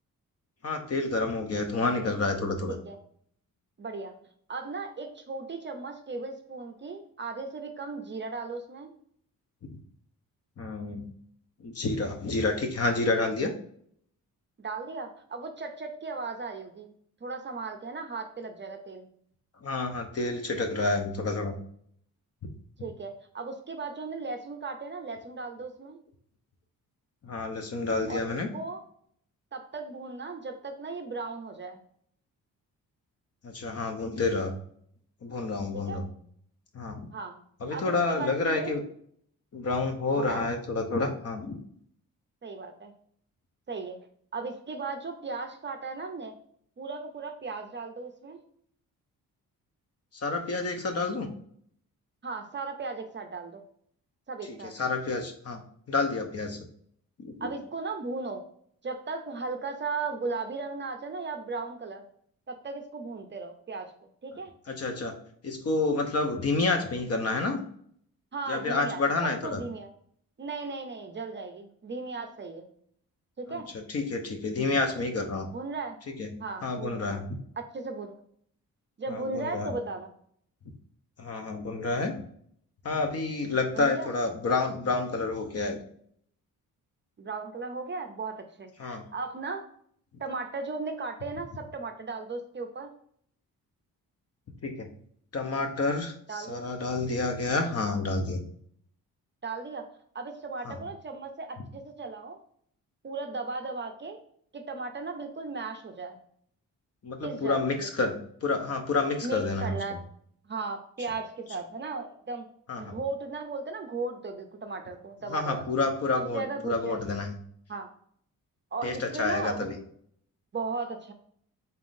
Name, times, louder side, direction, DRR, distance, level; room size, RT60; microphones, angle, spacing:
voice 1, 0.6-2.8 10.6-11.1 11.6-13.5 19.6-21.5 27.2-28.5 33.4-34.5 35.2-36.1 36.7-37.1 37.6-38.8 39.5-41.6 50.1-51.3 54.7-55.6 55.9-56.7 57.2-57.3 64.7-65.2 65.4-67.6 68.5-69.6 73.5-73.6 73.9-75.5 76.1-77.2 79.1-79.7 81.2-82.1 82.8-85.8 88.8-89.1 94.6-94.9 95.3-98.4 100.6-100.7 107.0-109.8 112.7-113.0 115.3-117.3 118.8-119.7, left 3 dB, 45° left, 5 dB, 0.7 m, -29 dB
voice 2, 3.8-4.1 4.5-8.9 14.6-16.9 17.2-19.1 22.8-26.0 28.1-28.8 29.5-31.8 35.7-36.0 37.1-37.4 37.7-38.7 40.2-40.5 42.4-42.9 43.7-44.0 44.3-46.3 46.8-48.4 52.2-53.6 54.3-54.7 57.4-58.4 58.8-62.0 62.5-63.9 64.2-64.5 68.3-69.9 70.4-72.7 73.4-73.7 75.5-76.0 76.4-77.2 77.6-78.2 79.0-80.1 83.7-84.1 87.2-89.6 90.2-92.9 96.3-96.6 99.4-99.9 100.1-102.4 103.0-104.2 104.5-106.2 107.2-107.9 109.2-110.0 110.4-112.5 112.8-115.6 116.1-117.0 117.7-117.9 118.7-119.7 120.5-121.1, right 3 dB, 30° right, 6 dB, 0.5 m, -36 dB
4.1 x 3.5 x 2.6 m, 0.63 s
cardioid pair, 100°, 35 cm